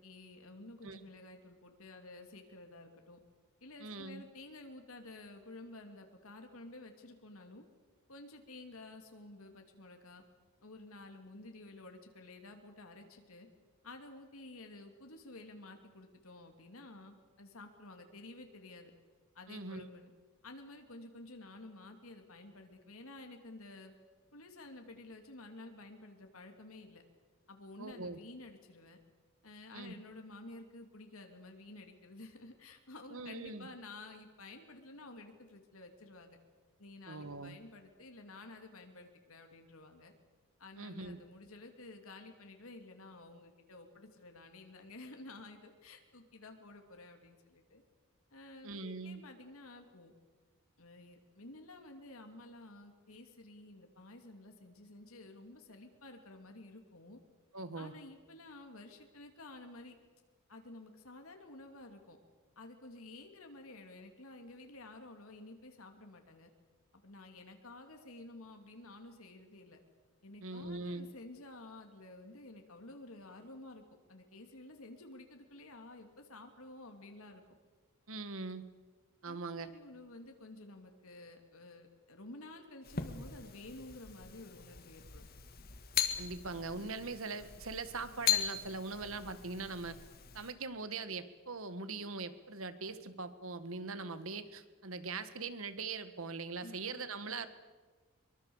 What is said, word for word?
ஏ இன்னும் கொஞ்சம் ம். மிளகாய் தூள் போட்டு அத சேர்க்கிறதா இருக்கட்டும். இல்ல சில ம். நேரம் தேங்காய் ஊத்தாத குழம்பா இருந்தா, இப்ப கார குழம்பே வச்சிருக்கோம்னாலும், கொஞ்சம் தேங்காய், சோம்பு, பச்சை மிளகா, ஒரு நாலு முந்திரியோ இல்ல உடைச்ச கடல ஏதாவது போட்டு அரைச்சுட்டு, அத ஊத்தி அது புது சுவையில மாத்தி குடுத்துட்டோம் அப்டின்னா, அது சாப்ட்டுருவாங்க. தெரியவே தெரியாது. அதே ம்ஹ்ம். குழம்புன்னு. அந்த மாரி கொஞ்சம் கொஞ்சம் நானும் மாத்தி அத பயன்படுத்திக்குவேன். ஏன்னா, எனக்கு அந்த குளிர்சாதன பெட்டியில வச்சு மறுநாள் பயன்படுத்துற பழக்கமே இல்ல. அப்போ ஒண்ணு அத ஓஹோ! வீணடிச்சுருவேன். அ ஆனா ம். என்னோட மாமியாருக்கு பிடிக்காது இந்த மாரி வீணடிக்கிறது. அவங்க ம், கண்டிப்பா ம். நான் இ பயன்படுத்தலன்னா அவங்க எடுத்து ஃப்ரிட்ஜ்ல வச்சுருவாங்க. "நீ நாளைக்கு ஓஹோ! பயன்படுத்து, இல்ல நானாவது பயன்படுத்திக்கிறேன்" அப்டின்ருவாங்க. அதனால ம்ஹ்ம். அத முடிஞ்ச அளவுக்கு காலி பண்ணிடுவேன். இல்லன்னா அவங்க கிட்ட ஒப்படைச்சுருவேன் நானே, "இந்தாங்க நான் இத தூக்கி தான் போட போறேன்" அப்டின்னு சொல்லிட்டு. அ வீட்லயே ம். பார்த்தீங்கன்னா, இப்போ அ முன்னெல்லாம் வந்து அம்மாலாம் கேசரி, இந்த பாயசம்லாம் செஞ்சு செஞ்சு ரொம்ப சலிப்பா இருக்கிற மாரி இருக்கும். ஓஹோ! ஆனா, இப்பலாம் வருஷக்கணக்கா ஆன மாரி அது நமக்கு சாதாரண உணவா இருக்கும். அது கொஞ்சம் ஏங்குற மாரி ஆயிடும். எனக்கெல்லாம் எங்க வீட்ல யாரும் அவ்வளவா இனிப்பே சாப்பிட மாட்டாங்க. அப்ப நான் எனக்காக செய்யணுமா அப்படின்னு நானும் செய்றதே இல்ல. ம், என்னைக்காவது அது ம். செஞ்சா அதுல வந்து எனக்கு அவ்வளோ ஒரு ஆர்வமா இருக்கும். அந்த கேசரியெல்லாம் செஞ்சு முடிக்கிறதுக்குள்ளயே, ஆ எப்ப சாப்பிடுவோம் அப்படின்லாம் இருக்கும். ம். அந்த ஆமாங்க. மாரி உணவு வந்து கொஞ்சம் நமக்கு அ ரொம்ப நாள் கழிச்சுங்கும்போது அது வேணுங்கிற மாதிரி ஒரு உணர்வு ஏற்படும். கண்டிப்பாங்க. உண்மையாலுமே சில சில சாப்பாடெல்லாம், சில உணவெல்லாம் பார்த்தீங்கன்னா, நம்ம சமைக்கும்போதே அது எப்போ முடியும்? எப்ப டேஸ்ட் பார்ப்போம்? அப்படின்னு தான் நம்ம அப்படியே அந்த கேஸ் கிட்டயே நின்னுட்டே இருப்போம் இல்லைங்களா? செய்யறது நம்மளா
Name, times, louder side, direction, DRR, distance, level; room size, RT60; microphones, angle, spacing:
voice 1, 0.0-3.2 3.6-7.6 8.1-10.2 10.6-13.5 13.8-18.9 19.3-20.1 20.4-23.9 24.3-27.0 27.5-29.0 29.4-36.4 36.8-40.1 40.6-47.8 48.3-50.1 50.8-57.2 57.7-59.9 60.5-62.2 62.6-66.5 66.9-69.8 70.2-77.4 79.2-85.3 96.6-96.9, left 2 dB, 75° left, 5 dB, 2.7 m, -52 dB
voice 2, 3.8-4.2 19.5-19.8 27.8-28.2 29.7-30.0 33.1-33.7 37.1-37.6 40.8-41.2 48.6-49.2 57.5-57.9 70.4-71.1 78.1-78.7 79.2-79.7 86.2-90.0 90.3-97.5, right 3 dB, 70° right, 12 dB, 1.6 m, -41 dB
sound 1, 82.8-90.5, left 9 dB, 45° left, 1.9 m, -39 dB
24.0 x 23.5 x 7.2 m, 1.4 s
head